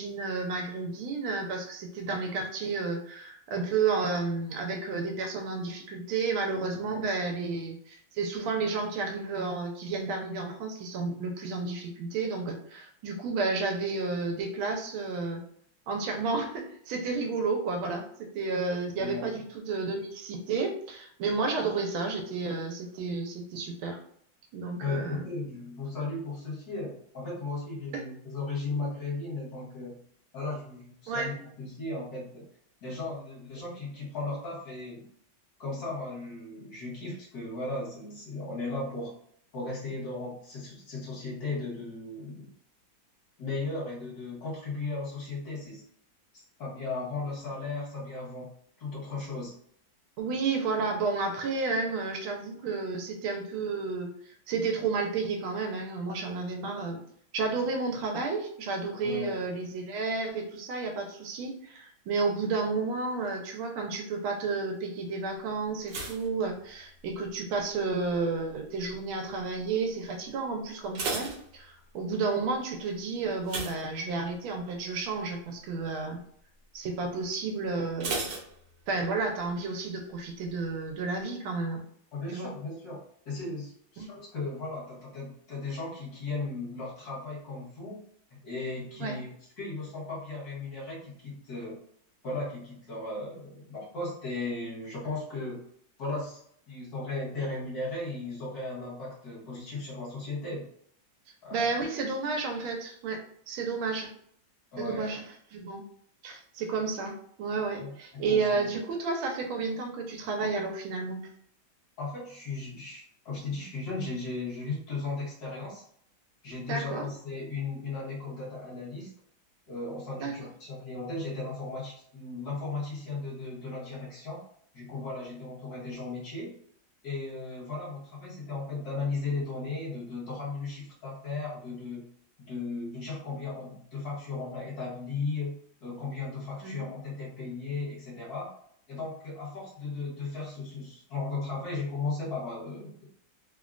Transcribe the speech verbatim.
euh, maghrébine, parce que c'était dans les quartiers euh, un peu euh, avec euh, des personnes en difficulté. Malheureusement, ben, les, c'est souvent les gens qui arrivent, en- qui viennent d'arriver en France qui sont le plus en difficulté. Donc, du coup, ben, j'avais euh, des classes euh, entièrement. C'était rigolo, quoi. Voilà. C'était, euh, il n'y avait pas Ouais. du tout de, de mixité. Mais moi, j'adorais ça. J'étais, euh, c'était, c'était super. Donc, Bah, euh, écoutez, je vous salue pour ceci. En fait, moi aussi, j'ai des origines maghrébines, donc euh, voilà, je, je vous salue ouais, pour ceci. En fait, les gens, les gens qui, qui prennent leur taf et comme ça, moi, je, je kiffe parce que voilà, c'est, c'est- on est là pour, pour essayer de rendre cette, cette société de, de meilleure et de, de contribuer à la société. C'est, ça vient avant le salaire, ça vient avant toute autre chose. oui, voilà. Bon, après, hein, euh, je t'avoue que c'était un peu, c'était trop mal payé quand même, hein. Moi, j'en avais marre. euh. J'adorais mon travail, j'adorais Ouais. euh, les élèves et tout ça, il n'y a pas de souci. Mais au bout d'un moment, euh, tu vois, quand tu peux pas te payer des vacances et tout, euh, et que tu passes euh, tes journées à travailler, c'est fatigant en plus comme ça. Au bout d'un moment, tu te dis, euh, bon, ben, je vais arrêter, en fait, je change parce que euh, c'est pas possible. euh, Enfin voilà, t'as envie aussi de profiter de, de la vie quand même, Ah, bien tu sûr, vois. bien sûr. Et c'est c'est sûr parce que voilà, t'as, t'as, t'as- t'as des gens qui, qui aiment leur travail comme vous et qui, Ouais, parce qu'ils ne sont pas bien rémunérés, qui quittent, euh, voilà, qui quittent leur, euh, leur poste. Et je pense que voilà, s'ils auraient été rémunérés, ils auraient un impact positif sur la société. ben oui, c'est dommage en fait. Ouais, c'est dommage. C'est Ouais, dommage. Mais bon, c'est comme ça. Ouais, ouais. Et euh, du effectivement. coup, toi, ça fait combien de temps que tu travailles alors finalement? En fait, je suis, je- je- comme je t'ai dit, je suis jeune, j'ai j'ai- j'ai juste deux ans d'expérience. J'ai déjà D'accord, passé une, une année comme data analyst euh, au sein d'une d'accord, direction clientèle. J'étais l'informati- l'informaticien de, de, de la direction. Du coup, voilà, j'étais entouré des gens métiers. Et euh, voilà, mon travail, c'était en fait d'analyser les données, de, de, de ramener le chiffre d'affaires, de, de, de, de dire combien on- de factures on a établies, euh, combien de factures ont été payées, et cetera. Et donc, à force de, de, de faire ce, ce, ce genre de travail, j'ai commencé par, euh,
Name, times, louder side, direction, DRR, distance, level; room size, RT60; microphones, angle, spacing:
voice 1, 0.0-15.4 15.9-24.0 24.5-25.3 31.1-31.3 50.2-57.0 57.3-76.2 76.7-78.4 78.9-81.8 82.3-82.5 84.0-84.1 89.0-89.2 101.5-103.2 103.5-104.1 104.8-105.2 105.5-105.8 106.2-111.3 116.7-117.1 120.2-120.3 136.6-136.9, right 4 dB, 90° right, 3 dB, 1.5 m, -31 dB
voice 2, 19.0-19.4 24.8-30.0 30.3-32.5 32.8-35.1 35.6-39.1 39.5-42.5 43.4-45.8 46.3-48.5 48.8-49.5 59.0-59.3 82.1-88.0 88.4-91.8 92.2-95.6 96.0-100.7 101.4-101.7 104.7-105.2 107.8-108.7 112.0-115.8 116.4-119.1 119.7-124.4 124.7-126.6 127.0-132.0 132.4-135.6 135.8-138.5 138.9-142.9, left 3 dB, 55° left, -6 dB, 1.5 m, -36 dB
sound 1, 65.8-67.3 67.6-68.1 68.7-69.1 69.4-69.5 69.9-70.0 70.6-72.1 73.4-74.6 74.9-75.2 75.6-75.7 78.0-79.2 79.5-79.6, right 3 dB, 65° right, 1.3 m, -36 dB
3.5 x 2.1 x 2.4 m, 0.65 s
omnidirectional pair, 2.2 m